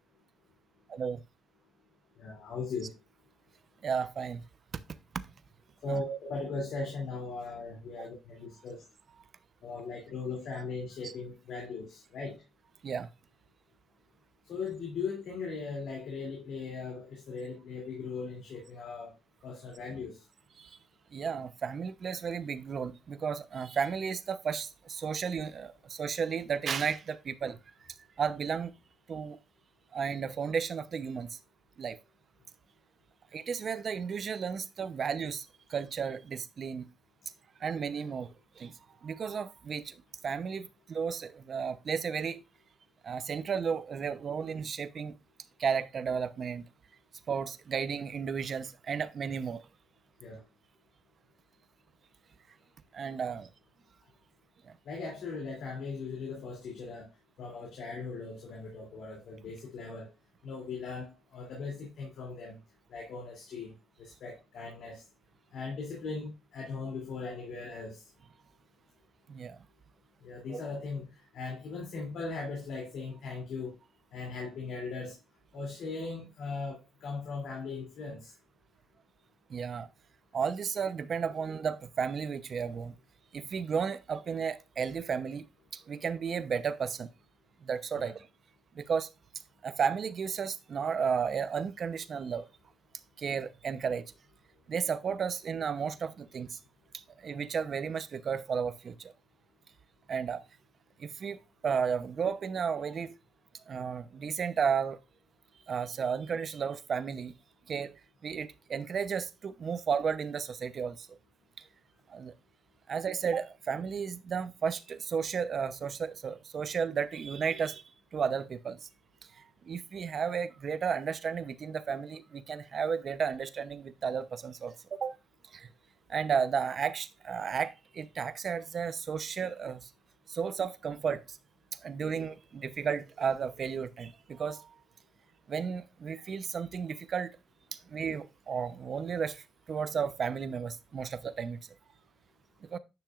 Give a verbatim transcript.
Hello. Yeah, how's you? Yeah, fine. Uh, So, the particular session now, uh, we are going to discuss about like role of family in shaping values, right? yeah, So, do do you think uh, like really play uh, it's really play a big role in shaping our personal values? yeah. Family plays very big role because uh, family is the first social u- uh, socially that unite the people or belong to and the foundation of the human's life. It is where the individual learns the values, culture, discipline, and many more things. Because of which family plays, uh, plays a very uh, central lo- re- role in shaping character development, sports, guiding individuals, and many more. Yeah, And uh, yeah, like absolutely, like family is usually the first teacher uh, from our childhood. Also, when we talk about it, the basic level, you know, we learn uh, the basic thing from them, like honesty, respect, kindness, and discipline at home before anywhere else. yeah, Yeah, these are the things, and even simple habits like saying thank you and helping elders or sharing uh, come from family influence. yeah. All this are depend upon the family which we are born. If we grow up in a healthy family, we can be a better person. That's what I Yeah, think. Because a family gives us not uh, a unconditional love, care, and courage. They support us in uh, most of the things, uh, which are very much required for our future. And uh, if we uh, grow up in a very uh, decent uh, uh, so unconditional love family care, we, it encourages to move forward in the society also. Uh, as I said, family is the first social uh, social so, social that unite us to other peoples. If we have a greater understanding within the family, we can have a greater understanding with other persons also. And uh, the act, uh, act it acts as a social uh, source of comfort during difficult or the failure time, because when we feel something difficult, we uh, only rush towards our family members most of the time itself, because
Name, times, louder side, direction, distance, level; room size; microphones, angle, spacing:
voice 1, 0.9-1.2 3.8-4.4 5.1-5.2 5.9-6.0 12.8-13.1 20.6-20.8 21.1-27.6 28.2-28.7 29.1-29.4 29.9-31.4 31.8-32.0 33.3-36.9 37.6-38.3 38.6-40.0 40.2-42.4 43.0-45.2 45.6-46.6 47.3-49.7 52.9-53.5 54.6-54.7 69.3-69.6 70.5-70.6 79.5-79.9 80.3-82.9 83.3-85.5 85.7-87.1 87.6-88.3 88.7-89.1 89.6-92.5 93.2-94.1 94.7-96.6 97.2-99.1 100.1-100.4 101.0-101.4 101.6-103.2 103.7-105.0 105.7-107.3 107.7-111.2 112.1-112.3 112.9-117.8 118.1-118.9 119.6-124.7 125.0-125.2 125.5-125.7 126.1-129.9 130.3-131.4 131.8-134.7 135.5-137.3 137.7-141.6 142.7-142.8, right 6 dB, 50° right, 0.7 m, -33 dB
voice 2, 2.2-2.9 5.8-8.8 9.6-12.4 14.5-19.1 19.4-20.2 50.2-50.4 54.8-57.1 57.4-60.1 60.4-62.6 62.9-65.0 65.5-68.0 70.2-71.1 71.3-73.8 74.1-75.2 75.5-78.3 88.0-88.1, left 4 dB, 70° left, 2.9 m, -39 dB
10.5 x 6.0 x 2.5 m
cardioid pair, 90°, 0 cm